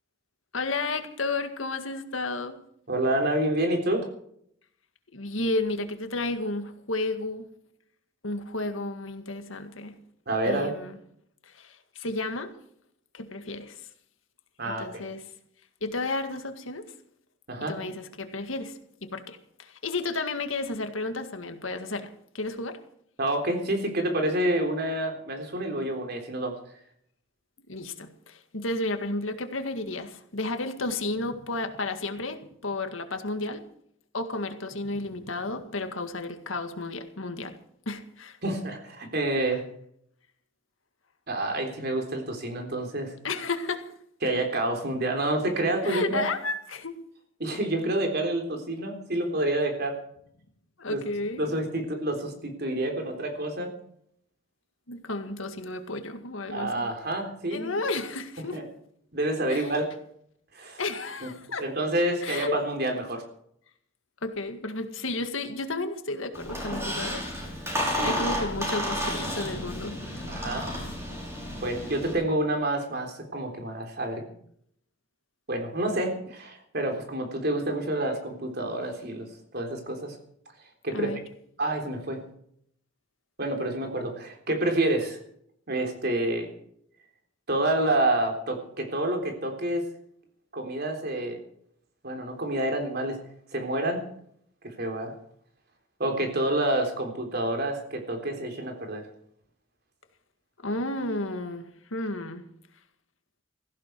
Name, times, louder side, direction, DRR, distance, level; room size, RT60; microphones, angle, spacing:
voice 1, 0.5-2.6 5.1-7.5 8.2-10.0 10.4-11.0 11.4-12.5 13.1-13.8 14.6-15.3 15.8-16.8 17.7-22.8 27.7-33.6 34.1-37.6 37.9-38.4 43.2-43.9 45.8-47.0 50.8-51.5 54.9-56.9 57.5-58.6 59.5-59.7 60.8-61.7 62.2-62.6 64.2-67.3 68.0-71.0 80.9-81.2 100.6-102.5, left 2 dB, 85° left, 7 dB, 1.9 m, -32 dB
voice 2, 2.9-4.1 10.3-10.7 14.6-15.0 17.5-17.8 23.2-26.6 38.4-39.6 41.3-43.1 44.2-46.3 47.4-50.0 50.9-51.0 51.4-53.7 56.5-57.8 58.5-58.6 59.1-59.9 60.5-60.8 61.2-61.3 61.6-63.2 67.8-68.2 70.3-70.7 71.5-74.2 75.5-79.3 79.5-80.2 80.8-81.1 81.6-82.2 83.4-85.2 85.7-86.5 87.5-89.8 90.5-91.4 92.0-93.2 93.5-94.0 94.6-95.1 96.0-99.0, right 1 dB, 55° right, 3 dB, 3.6 m, -28 dB
Squeak, 66.3-72.1, equal, 15° right, 5.4 m, -32 dB
17.5 x 15.0 x 4.7 m, 0.68 s
head